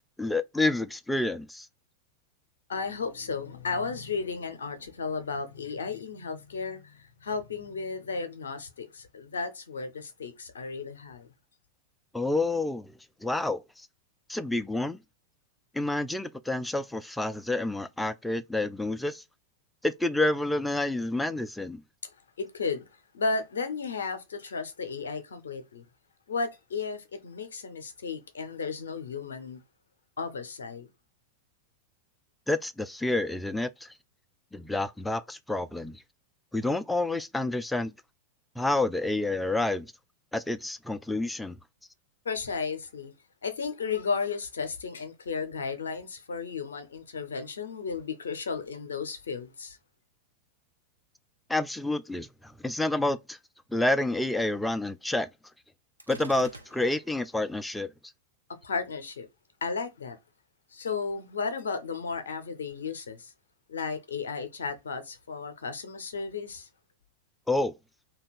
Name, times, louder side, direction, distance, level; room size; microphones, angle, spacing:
voice 1, 0.2-1.7 12.1-12.9 13.2-13.9 14.3-15.0 15.7-19.2 19.8-21.8 32.5-33.9 34.5-36.0 36.5-37.9 38.6-39.9 40.3-41.6 51.5-53.4 53.7-55.3 56.1-57.9 67.5-67.7, left 2 dB, 5° left, 0.3 m, -29 dB
voice 2, 2.7-11.3 22.0-22.1 22.4-22.8 23.1-25.8 26.3-29.6 30.2-30.9 42.2-43.1 43.4-49.8 58.6-59.3 59.6-60.2 60.7-63.3 63.7-66.7, left 5 dB, 70° left, 0.7 m, -34 dB
Gunshot gunfire, 56.0-57.2, right 1 dB, 85° right, 0.5 m, -46 dB
2.8 x 2.3 x 4.1 m
figure-of-eight pair, 90°, 0 cm